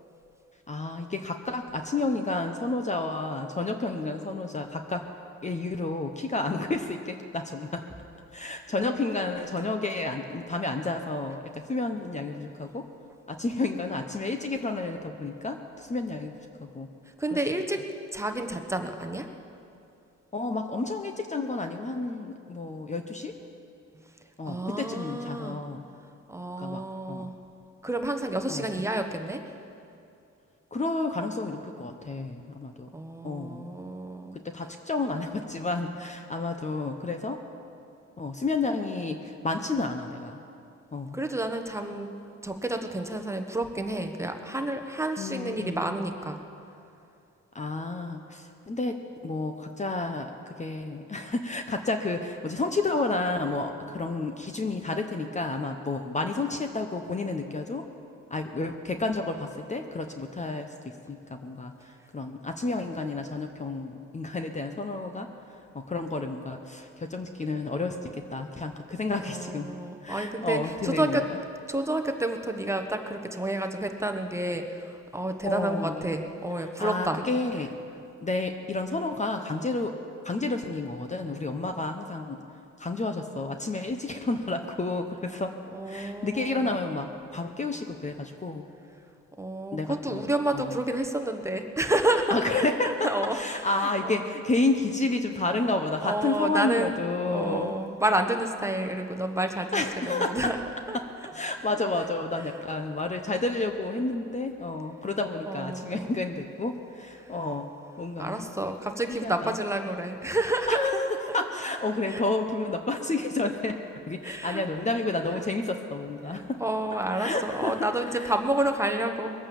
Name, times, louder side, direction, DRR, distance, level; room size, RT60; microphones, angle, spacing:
voice 1, 0.7-5.1 5.4-7.8 8.3-12.9 13.3-16.9 17.3-17.4 20.3-23.3 24.4-25.8 26.6-26.8 27.1-27.3 28.5-28.9 30.7-32.9 33.2-33.7 34.5-37.4 38.2-40.4 40.9-41.2 45.2-45.9 47.5-49.0 49.2-57.8 58.3-60.7 61.1-65.3 65.7-69.7 70.0-71.2 75.4-76.1 76.8-77.8 78.2-79.9 80.2-82.4 82.8-85.5 85.9-88.7 89.7-90.8 92.3-97.8 99.7-100.5 100.9-101.1 101.3-107.7 108.0-108.5 109.1-109.5 110.7-113.8 114.1-116.6 117.2-118.3, left 2 dB, 25° left, 6 dB, 0.9 m, -30 dB
voice 2, 17.2-17.8 18.1-19.3 24.5-25.6 26.3-27.3 27.8-29.4 32.9-34.4 41.1-42.1 42.4-46.4 69.1-71.2 71.7-77.3 85.7-86.7 89.4-93.6 94.0-94.3 96.0-97.0 97.3-100.6 100.9-101.0 105.5-106.2 107.2-107.3 108.2-110.8 111.3-111.4 112.1-112.2 113.4-113.5 114.2-114.6 116.3-119.3, right 1 dB, 10° right, 5 dB, 1.2 m, -30 dB
22.0 x 8.7 x 7.1 m, 2.6 s
cardioid pair, 90°, 30 cm